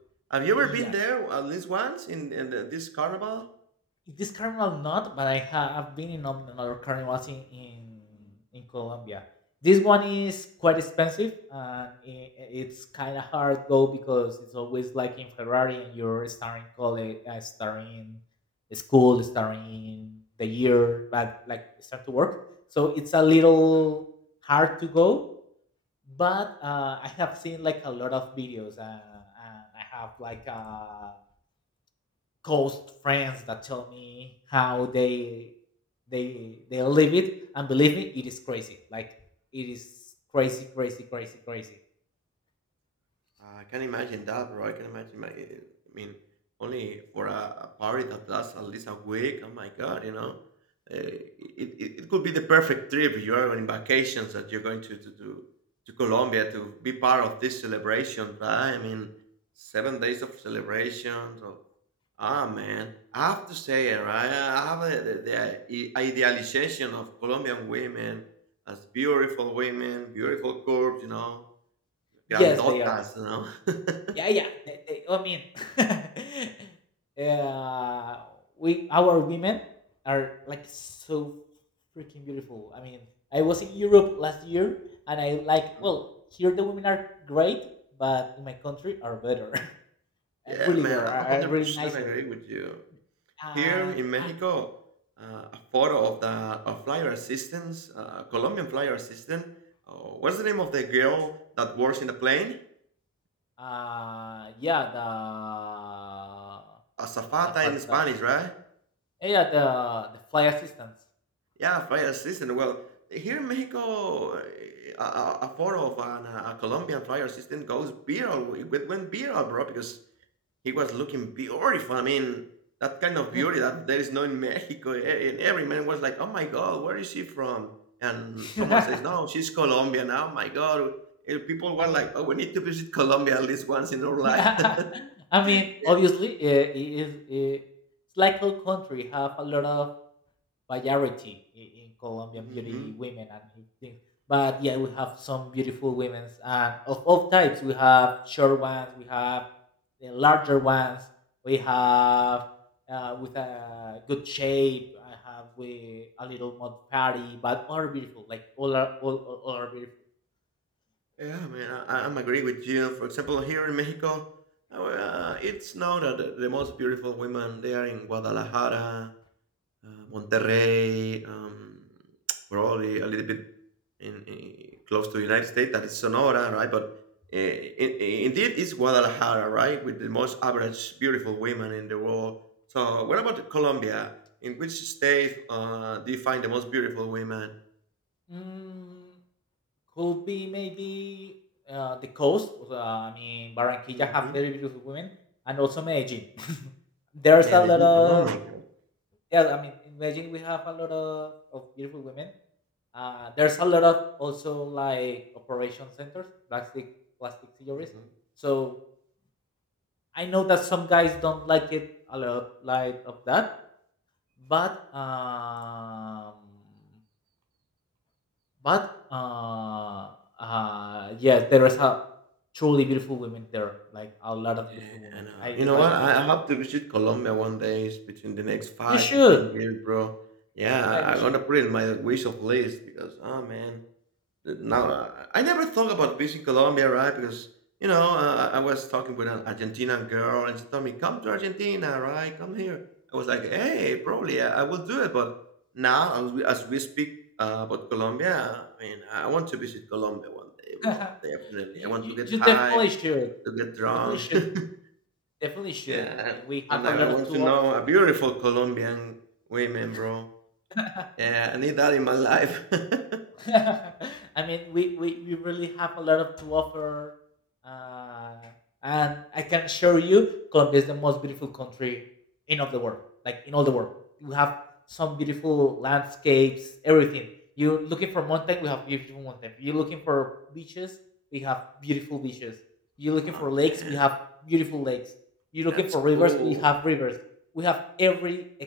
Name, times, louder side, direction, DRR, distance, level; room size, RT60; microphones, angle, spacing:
voice 1, 0.3-3.5 43.4-45.6 45.9-46.1 46.6-50.4 50.9-55.4 56.0-59.1 59.7-61.6 62.2-68.2 68.7-71.4 72.3-74.2 85.8-85.9 90.5-92.8 93.5-94.7 95.2-95.5 95.7-99.5 99.9-102.6 107.0-108.5 111.6-112.8 113.1-120.0 120.6-122.4 122.8-127.7 128.0-130.9 131.3-134.9 135.5-136.0 142.3-142.9 161.2-164.2 164.7-169.1 169.8-171.8 172.5-173.4 174.0-174.5 174.9-176.9 177.3-182.4 182.7-184.1 184.4-187.5 193.9-194.4 197.4-198.4 207.8-208.0 224.7-228.0 228.2-230.1 230.6-233.8 234.4-237.5 237.8-242.8 243.1-245.3 245.7-247.1 247.4-250.9 251.2-252.8 253.5-254.7 255.9-256.4 256.7-259.1 259.5-260.3 261.2-263.2 283.2-283.4 285.7-285.8 286.1-286.6, right 5 dB, 90° right, 11 dB, 0.5 m, -27 dB
voice 2, 4.2-8.1 8.5-9.2 9.6-12.7 12.9-18.2 18.7-21.6 22.1-22.3 22.8-24.0 24.4-25.2 26.1-31.2 32.4-32.8 33.0-35.5 36.1-37.2 37.5-39.0 39.5-39.8 40.3-41.6 72.3-72.9 74.2-76.7 77.2-78.2 78.6-79.6 80.1-81.3 82.0-83.0 83.3-84.8 85.1-86.0 86.4-87.0 87.3-87.6 88.0-89.7 90.5-92.1 93.4-94.3 103.6-106.6 107.6-108.0 109.2-110.1 110.3-110.9 123.3-123.4 128.4-129.0 131.8-132.1 134.2-134.8 135.3-137.6 138.2-139.9 140.7-143.4 143.8-143.9 144.3-149.4 150.0-151.0 151.4-152.4 152.9-159.9 188.3-189.1 190.0-191.3 191.7-195.1 195.5-196.6 197.1-198.3 199.3-202.3 202.9-205.2 205.5-206.2 206.5-206.8 207.2-207.3 207.6-207.9 208.4-208.7 210.1-211.8 212.1-213.4 214.5-216.3 218.6-218.8 219.1-220.1 220.4-222.0 222.5-225.8 228.9-229.4 230.9-231.1 250.8-251.1 251.8-253.3 254.0-254.4 255.4-257.5 260.7-261.0 263.5-267.1 267.7-268.5 268.8-270.3 270.5-272.0 272.5-273.0 273.2-273.9 274.2-274.5 274.9-277.3 277.6-280.3 280.5-280.9 281.3-282.5 283.0-284.1 284.4-285.0 285.5-287.2 287.5-288.4, left 3 dB, 20° left, 8 dB, 0.4 m, -26 dB
7.8 x 3.6 x 3.5 m, 0.66 s
head